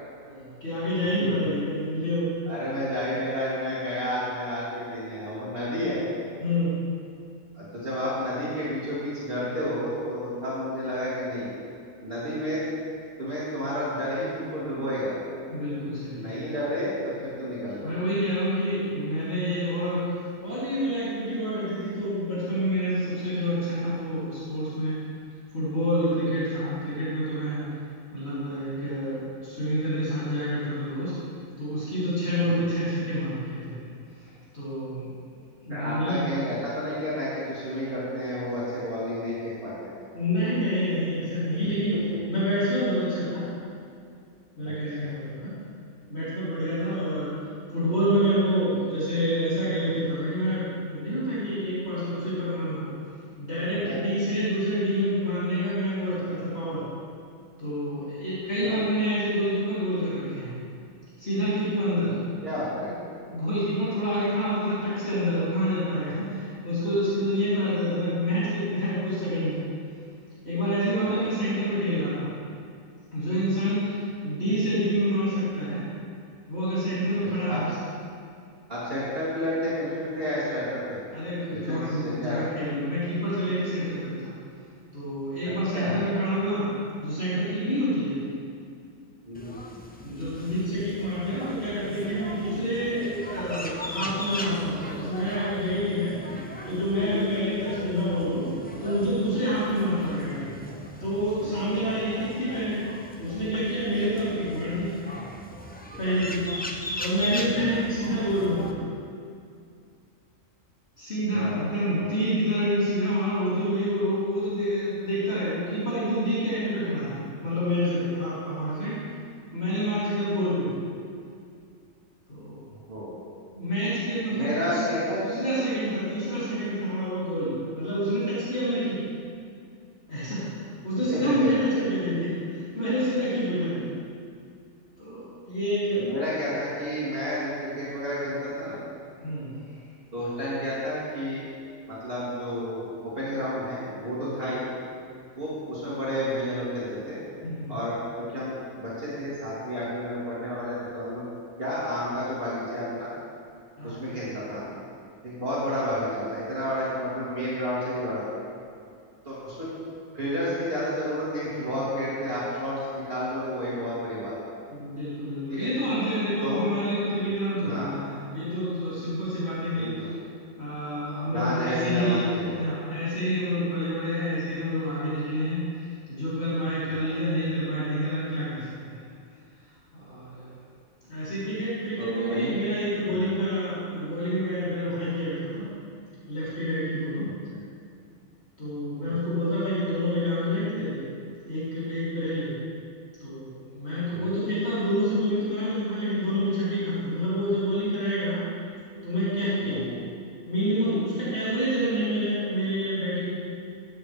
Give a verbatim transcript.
कि आगे जा ही नहीं पाओगे ले लो। अरे मैं जा ही नहीं रहा, आज मैं गया, आज मैं आके कहीं आया, वो नदी है। हम्म। और तो जब आप नदी के बीचों बीच डरते हो तो तब मुझे लगा कि नहीं, नदी में तुम्हें तुम्हारा डर ही तुमको डुबोएगा। बिल्कुल सही। नहीं डरे तो फिर तो निकल मैं जाओ। वही कह रहा हूँ कि मैंने ये और और भी मतलब एक्टिविटी हुआ करती थी, तो बचपन में मेरा सबसे जो अच्छा था वो स्पोर्ट्स में फुटबॉल क्रिकेट था। क्रिकेट में तो मैं मतलब एक स्विमिंग करने साथ जाया करता था रोज, तो उसकी तो छह ओवर में छह छक्के मार रखे थे। तो आपने मतलब कहीं ऐसा तो नहीं किया ना कि जो स्विमिंग करते हैं वो अच्छे बॉलिंग नहीं फेंक पाते? नहीं नहीं नहीं ऐसा नहीं, लेकिन मैं बैट्समैन बहुत अच्छा था, मेरा कहने का मतलब था बैट्समैन बढ़िया था। और फुटबॉल में मेरे को जैसे ऐसा खेल खेलता था कि मैं, नहीं होता कि एक पास दूसरे पे मारना, डायरेक्ट हाँ डी से दूसरे डी में मारने का मैं वो रखता था पावर। तो ए, कई बार हाँ। मैंने एज ए गोलकीपर गोल कर रखे हैं, सीधा कीपर अंदर, क्या बात कर रहे हैं? गोलकीपर थोड़ा आगे खड़ा होता था टक से अंदर, वो कहाँ जा पाएगा उसको उसकी दुनिया ही पता चल जाता था, मैच कितना है कुछ सेकंड में। एक बार ऐसे भी हुआ था कि मैं सेंटर पे खेल रहा था, जो इंसान डी से डी में मार सकता है वो अगर सेंटर पे खड़ा अच्छा, आप है। आप सेंटर फील्डर थे, मिडफील्ड थे या स्ट्राइकर थे? अरे जहाँ डिफेंस क्या जहाँ रखते कहेंगे, मैं कीपर से लेके सेंटर तक था। तो एक हैं? बार अच्छा। सेंटर पे खड़ा हुआ, जो सेंटर किक नहीं होती है, हम्म। जो नीचे किक मारते हैं ना, तो क्या करते हैं कि दूसरे हाथ में मारना होता है। जैसे मैं अगर मेरी टीम है तो जो मैं अगर पहले मैच खेल रहा हूँ बॉल को, तो मुझे दूसरे हाथ में मारना पड़ेगा। तो सामने वाले की किक थी पहले, उसने क्या किया मेरे तरफ किक मार दी पहले किक, और मैंने पहले सीधा गोल मारा, सीधा हाँ। एकदम तीर की तरह सीधा वहां उड़ती हुई। और वो वो तो दे, देखता रहे, वो कीपर एकदम दिल के एंड पे खड़ा है, मतलब मेरे से आ, हमारे से मैंने मारा सीधा गोल में। तो ओ, मैच के मतलब मेरा उस क्या था? दूसरा सेकंड था, तीसरा सेकंड था, और वो गोल, मतलब उसने टच किया मेरी किक, ऐसा उसने सीधा मुझे टच करके फेंक दी, मैंने सीधा किक लगाई। तो ये एक मेरा क्या था कि मैं जब क्रिकेट वगैरह खेलता था ना, हम्म तो उस टाइम क्या था कि मतलब जो ओपन ग्राउंड है वो तो था ही, वो उसमें बड़े भैया लोग खेलते थे। हम्म और क्योंकि हम बच्चे थे, सातवीं आठवीं में पढ़ने वाले थे, तो हम लोग क्या, आम का जो बागीचा है अपना, हाँ उसमें खेलता था। एक बहुत बड़ा बागीचा था, इतना बड़ा कि मतलब मेन ग्राउंड से भी बड़ा था। तो उसमें फील्डर्स की ज्यादा जरूरत नहीं थी, बहुत पेड़ थे, आप शॉट्स निकाल लो वही बहुत बड़ी बात है। बिल्कुल बिल्कुल, ठीक ये है। तो आते हैं, देखो तो हमारे कभी ना तो हाँ, ये तो, तो सिंपल सी बात है कि बिल्कुल। आ, हम लोग जहाँ ऐसे जाएंगे ही, जवानी यही है। हाँ, ऐसे ही हम लोग पले बड़े हैं, ऐसे ही हम लोग आगे जी रहे हैं। जो कर पाए कर लिया, नहीं कर पाए नहीं करा, क्या कर सकते हैं। और ऐसे क्रिकेट तो क्रिकेट में भी वही। मेरा एक बॉलिंग का, बॉलिंग में मेरा भाई किया करता था, लेफ्टी राइटी दोनों। तो मैं उसको बोलता था कि दोनों मेरे आर्म लेंथ दे दे, एक एक पहले। तो मैं तो वो तो खेलता दोनों से, बॉलिंग तो करा लेता था, लेकिन दोनों पे छक्के खाता था। मतलब वो जब बॉलिंग कराएगा ना, तो मैं क्या किया, हम्म, मिनिमम उसका एवरेज रन है मेरे मेरे लिए बैटिंग,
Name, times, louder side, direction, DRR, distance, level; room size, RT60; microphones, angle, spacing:
voice 1, 0.3-2.3 6.4-6.8 15.5-16.5 17.8-25.0 25.5-27.6 28.1-31.1 31.6-33.8 34.2-35.1 35.7-36.2 40.1-42.0 42.3-43.5 44.6-45.5 46.1-47.3 47.7-52.8 53.4-56.8 57.6-60.5 61.2-62.2 62.8-62.9 63.2-69.6 70.4-72.3 73.1-75.8 76.5-77.8 81.1-84.3 84.9-86.7 87.0-88.2 90.0-96.2 96.6-98.5 98.8-100.5 101.0-102.8 103.2-104.9 106.0-106.5 107.0-108.9 111.0-119.0 119.5-120.7 122.3-122.6 123.5-124.9 125.2-129.0 130.1-130.4 130.8-133.8 135.0-136.1 139.2-139.5 144.2-144.3 147.4-147.7 153.8-154.1 164.7-169.9 170.6-179.0 179.9-180.5 181.1-185.7 186.3-187.3 188.6-191.0 191.5-192.5 193.2-198.4 199.0-199.8 200.5-203.3, equal, 50° left, -12 dB, 3.4 m, -27 dB
voice 2, 2.5-6.0 7.5-11.5 12.0-12.6 13.2-15.2 16.1-17.9 32.4-32.6 35.7-39.9 41.9-42.0 45.0-45.1 53.7-54.0 58.6-58.8 62.4-62.9 71.0-71.3 77.2-77.8 78.7-81.0 81.5-82.4 85.4-86.0 89.3-89.6 96.2-96.4 97.8-98.0 107.4-107.5 111.3-111.7 111.9-112.1 122.9-123.1 124.3-125.2 131.1-131.5 136.0-138.8 140.1-141.5 141.9-144.7 145.3-147.2 147.7-151.2 151.6-153.1 153.8-154.7 155.2-158.2 159.2-159.7 160.1-164.4 165.5-165.7 166.4-166.6 167.7-167.9 169.7-170.1 171.3-172.6 176.9-177.2 182.0-182.5 183.1-183.4 194.1-194.3 199.6-200.0, equal, 45° right, -10 dB, 3.0 m, -31 dB
zoo birdmonkeypeople, 89.3-108.7, left 1 dB, 10° left, 0.4 m, -38 dB
14.0 x 9.0 x 3.4 m, 2.4 s
omnidirectional pair, 1.4 m